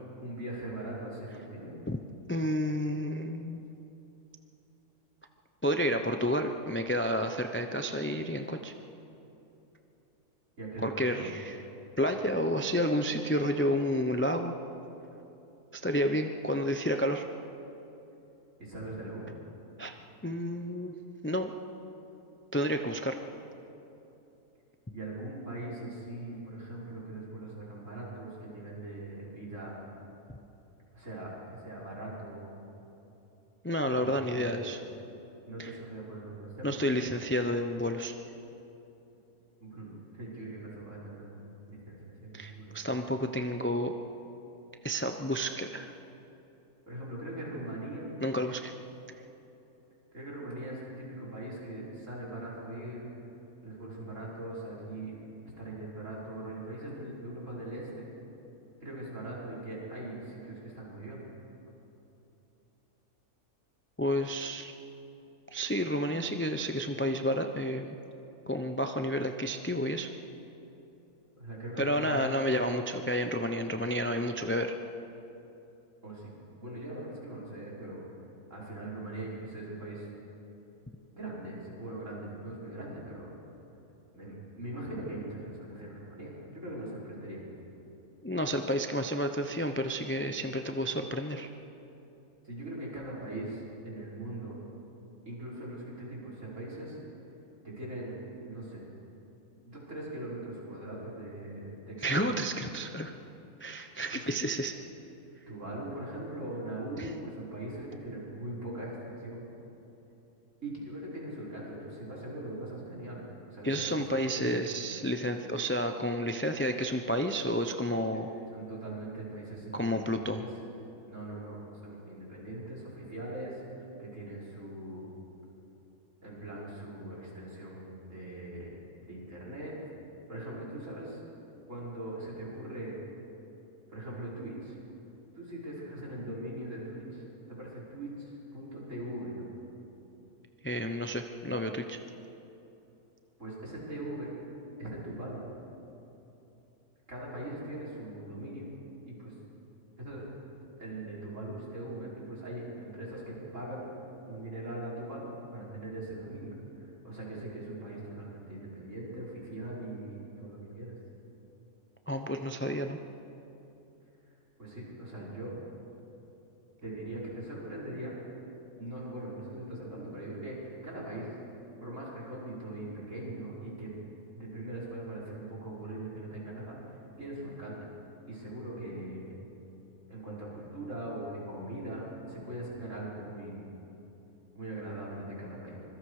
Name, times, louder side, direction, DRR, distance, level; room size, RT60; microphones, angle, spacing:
voice 1, 0.1-1.7 10.6-11.1 11.4-11.6 18.6-19.3 24.9-29.7 30.9-32.5 33.9-34.6 35.5-37.0 39.6-41.4 41.7-42.8 46.9-48.1 50.1-53.1 53.6-55.2 55.4-58.1 58.8-61.3 71.4-72.4 76.0-78.0 78.5-80.1 81.1-83.3 84.1-87.5 92.4-94.6 95.3-97.0 97.6-98.8 99.6-102.4 104.1-104.3 105.5-109.4 110.6-113.9 114.2-114.7 118.1-118.2 118.5-120.5 121.1-125.1 126.2-128.7 129.0-129.7 130.3-131.2 131.7-133.0 133.9-134.8 135.3-139.5 143.4-144.3 144.8-145.4 147.1-148.7 149.1-149.3 150.0-150.3 150.8-153.9 154.3-160.9 164.6-165.6 166.8-168.1 168.8-171.3 171.8-173.9 174.3-177.9 178.3-179.4 180.1-183.7 184.5-185.8, right 1 dB, 55° right, -5 dB, 5.8 m, -41 dB
voice 2, 2.3-3.6 5.6-8.7 10.8-11.7 12.0-14.5 15.7-17.3 19.8-19.9 20.2-20.9 21.2-21.5 22.5-23.2 30.3-30.4 33.6-34.8 35.6-35.7 36.6-38.1 42.3-43.9 44.8-45.9 48.2-48.7 64.0-64.7 65.5-68.0 68.5-70.1 71.8-74.7 88.2-91.5 102.0-103.1 103.6-104.7 107.0-107.1 113.6-118.3 119.7-120.4 140.6-142.0 162.1-163.0, equal, 15° left, 6 dB, 0.4 m, -30 dB
25.5 x 22.0 x 4.9 m, 3.0 s
omnidirectional pair, 1.6 m